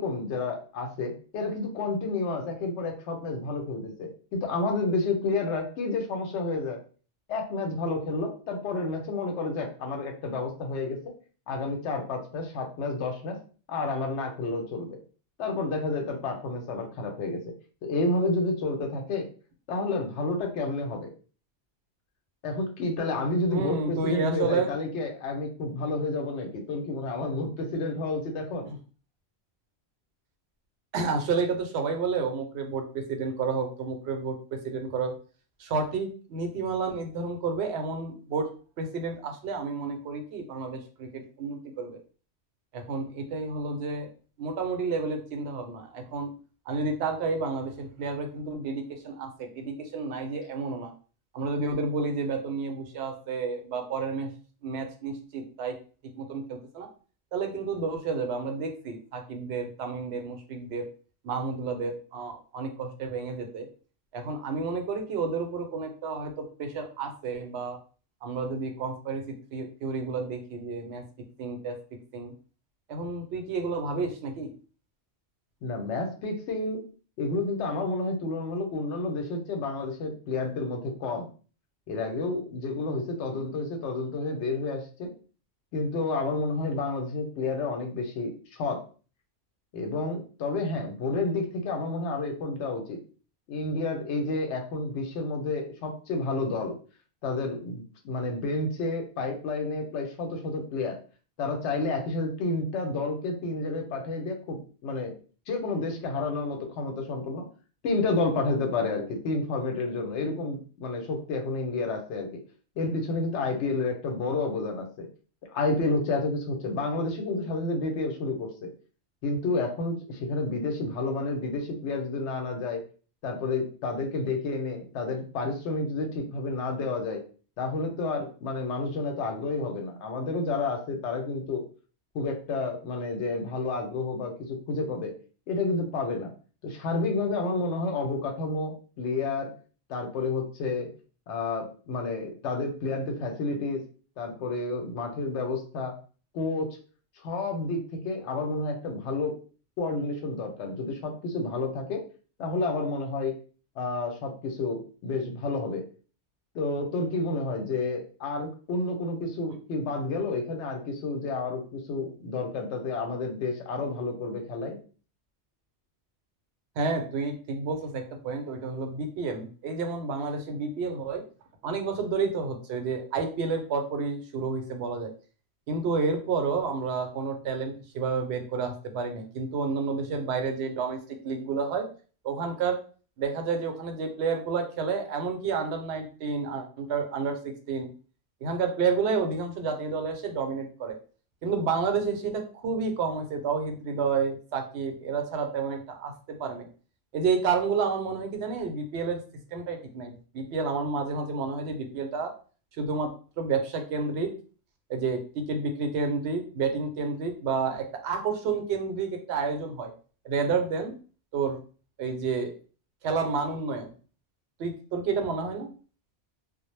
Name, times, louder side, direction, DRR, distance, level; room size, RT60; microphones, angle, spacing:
voice 1, 0.0-6.8 7.3-11.1 11.5-13.4 13.7-15.0 15.4-17.5 17.8-19.3 19.7-21.1 22.4-28.7 75.6-76.8 77.2-81.3 81.9-85.1 85.7-88.8 89.7-93.0 93.5-96.8 97.2-101.0 101.4-105.1 105.5-107.5 107.8-112.3 112.8-115.1 115.5-118.7 119.2-122.8 123.2-127.2 127.6-131.6 132.1-135.1 135.5-136.3 136.6-139.5 139.9-140.9 141.3-143.8 144.2-146.0 146.3-146.8 147.2-149.3 149.8-152.0 152.4-153.3 153.8-155.9 156.5-164.8, left 3 dB, 90° left, 3 dB, 0.9 m, -30 dB
voice 2, 23.5-24.8 30.9-35.1 35.6-38.5 38.8-42.0 42.7-44.1 44.4-46.3 46.7-50.9 51.3-54.3 54.6-55.8 56.2-56.9 57.3-60.9 61.2-63.7 64.1-67.8 68.2-71.0 71.4-72.3 72.9-74.5 166.8-171.2 171.6-175.1 175.7-181.9 182.2-182.8 183.2-187.9 188.4-191.0 191.4-196.7 197.1-199.2 199.5-202.3 202.8-203.1 203.4-204.3 204.9-209.9 210.2-210.9 211.3-211.6 212.0-212.5 213.0-213.9 214.6-215.7, right 4 dB, 70° right, 5 dB, 0.8 m, -30 dB
2.0 x 2.0 x 3.0 m, 0.38 s
omnidirectional pair, 1.2 m